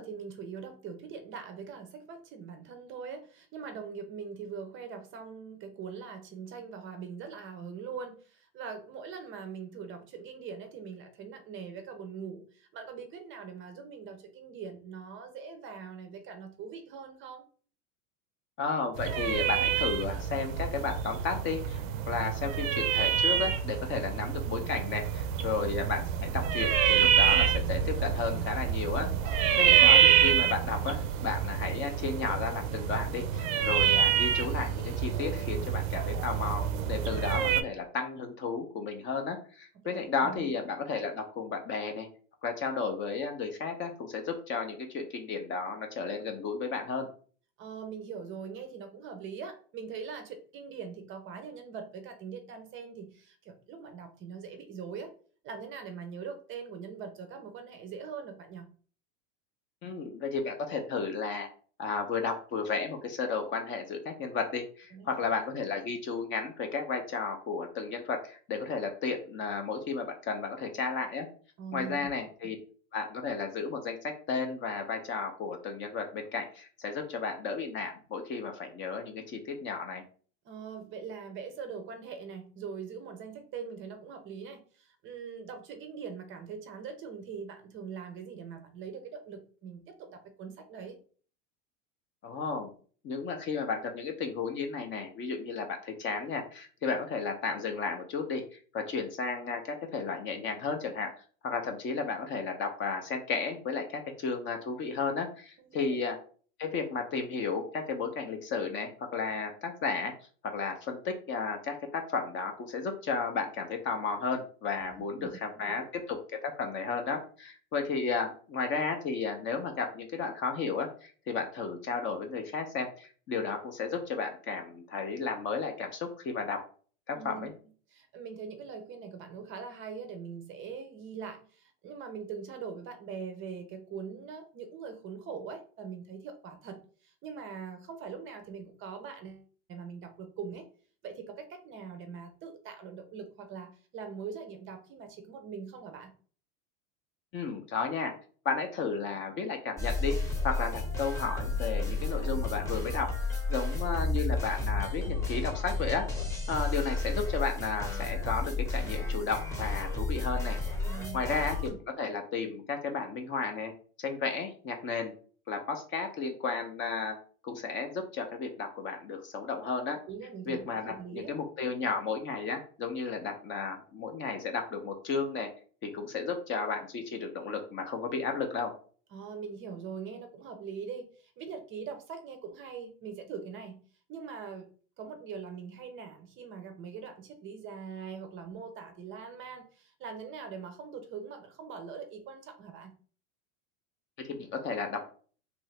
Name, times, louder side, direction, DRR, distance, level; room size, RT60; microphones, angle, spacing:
voice 1, 0.0-17.4 29.0-29.7 39.7-40.5 47.6-55.1 55.4-58.7 64.9-65.3 71.6-72.1 72.4-72.5 80.4-91.0 105.6-106.0 114.8-115.3 115.6-115.9 127.1-127.5 127.9-140.7 141.0-146.1 160.9-161.3 161.7-161.8 170.1-171.3 179.1-183.8 184.1-184.7 185.0-192.9, right 6 dB, 30° right, 7 dB, 0.5 m, -42 dB
voice 2, 18.6-21.8 22.1-29.1 29.6-36.6 36.9-42.1 42.4-47.1 59.8-61.5 61.8-71.3 71.7-72.6 72.9-80.0 92.2-92.7 93.0-98.4 98.7-101.1 101.4-106.2 106.6-110.1 110.5-126.6 127.1-127.5 147.3-148.1 148.4-150.2 150.4-153.1 153.5-156.0 156.5-160.6 161.1-163.7 164.0-165.1 165.5-167.2 167.4-170.0 170.5-175.5 175.8-178.7 194.2-195.1, left 5 dB, 30° left, 5 dB, 0.5 m, -33 dB
sound 1, 19.0-37.6, right 9 dB, 85° right, 0.5 m, -27 dB
sound 2, 149.8-161.7, left 3 dB, 5° left, 0.9 m, -32 dB
2.8 x 2.5 x 3.2 m, 0.42 s
supercardioid pair, 125°, 40 cm